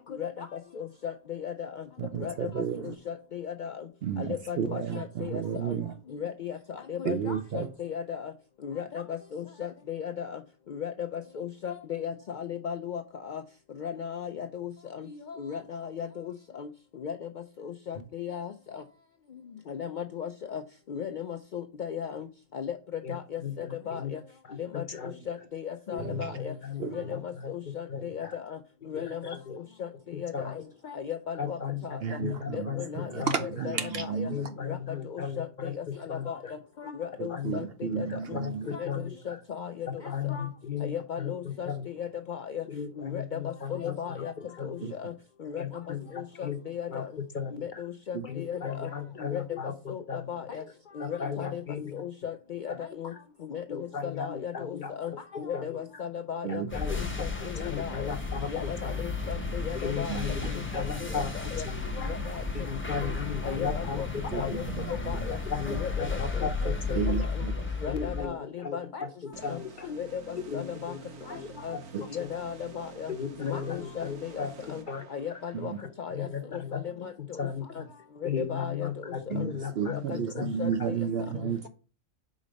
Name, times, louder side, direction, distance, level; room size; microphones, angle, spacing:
voice 1, 0.8-1.8 2.2-2.3 3.1-3.7 4.2-5.8 6.1-6.6 6.9-8.3 8.6-10.4 10.7-13.4 13.8-16.7 17.0-17.2 17.6-18.8 19.7-20.6 20.9-22.3 22.5-22.8 23.1-24.2 24.6-24.8 25.3-26.5 26.8-28.6 28.9-29.3 29.8-29.9 30.2-31.6 31.8-32.0 32.5-33.1 33.4-34.3 34.7-34.8 35.1-35.7 36.1-36.4 36.8-37.6 38.0-38.1 38.7-39.7 40.3-40.5 40.8-41.7 42.0-42.6 43.0-44.3 44.6-45.1 45.4-45.6 46.1-47.1 47.6-48.9 49.2-49.4 49.9-50.6 51.0-51.6 51.9-53.1 53.5-56.6 57.2-58.1 58.5-60.2 60.7-60.8 61.1-61.2 61.6-61.7 62.0-62.4 63.4-64.1 64.4-65.4 65.7-65.9 66.3-67.0 67.8-69.0 69.5-69.6 69.8-70.9 71.3-71.4 71.6-71.8 72.1-73.1 73.4-74.4 74.7-74.8 75.1-75.7 76.0-76.3 77.0-77.1 77.8-77.9 78.2-78.9 79.4-79.5 79.8-80.0 80.6-80.7, left 8 dB, 85° left, 0.4 m, -36 dB
voice 2, 2.0-2.9 4.0-5.9 7.0-7.7 26.0-26.3 26.8-27.0 32.0-32.7 33.1-34.5 37.2-38.8 44.8-44.9 48.1-48.2 56.4-56.7 60.1-60.3 64.3-65.3 66.9-67.7 75.5-75.8 79.3-81.7, right 7 dB, 65° right, 0.7 m, -32 dB
voice 3, 23.4-24.1 24.5-24.6 25.0-25.1 25.9-27.2 27.9-28.3 28.9-29.0 29.5-29.6 30.3-30.5 31.4-31.8 32.2-32.8 33.2-33.3 34.3-35.7 36.1-36.3 37.3-37.6 37.9-38.5 38.8-39.1 40.0-40.9 41.2-41.3 41.7-41.8 42.7-43.9 44.6-44.9 45.6-46.0 46.4-46.6 46.9-47.0 47.3-47.8 48.3-49.7 50.1-50.2 51.0-52.0 53.7-54.9 55.5-55.6 56.5-57.0 57.4-58.5 58.8-59.0 59.8-61.3 61.7-62.1 62.5-64.0 64.4-64.6 65.5-67.2 67.9-68.8 69.4-69.9 70.5-71.0 71.3-71.5 73.1-75.0 76.1-76.8 77.4-77.8 78.2-80.5 80.8-80.9 81.4-81.7, left 7 dB, 45° left, 0.7 m, -35 dB
sound 1, 56.7-68.3, left 3 dB, 10° left, 0.7 m, -33 dB
sound 2, 69.3-75.8, right 5 dB, 85° right, 1.3 m, -48 dB
5.1 x 4.0 x 5.1 m
omnidirectional pair, 1.4 m